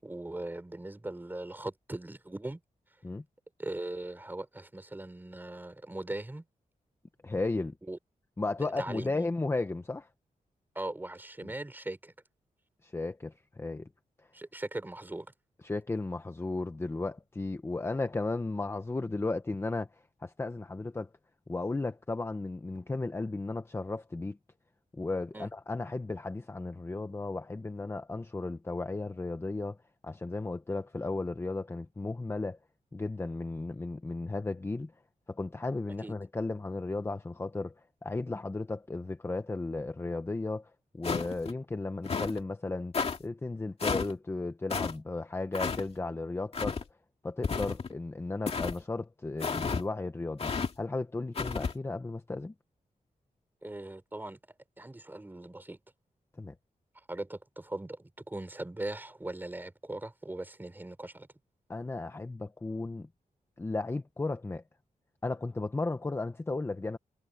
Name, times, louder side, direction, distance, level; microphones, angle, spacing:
voice 1, 0.0-2.6 3.6-6.4 7.9-8.0 8.7-9.3 10.7-12.1 14.3-15.3 25.3-25.5 36.0-36.1 53.6-54.4 54.8-55.8 57.1-61.3, right 2 dB, 15° right, 4.9 m, -39 dB
voice 2, 7.2-7.8 8.4-10.1 11.4-11.5 12.8-13.9 15.6-21.1 21.5-24.4 24.9-29.8 30.0-32.6 32.9-34.9 35.3-37.7 38.0-42.9 43.2-46.8 47.2-52.5 56.4-56.5 61.7-63.1 63.6-64.6 65.2-67.0, left 3 dB, 20° left, 0.9 m, -35 dB
sound 1, 41.0-41.5 42.0-42.4 42.9-43.2 43.8-44.1 44.7-44.9 45.5-45.8 46.5-46.8 47.4-47.9 48.5-48.8 49.4-49.8 50.4-50.7 51.4-51.7, left 5 dB, 45° left, 2.2 m, -32 dB
wide cardioid pair, 155°, 14 cm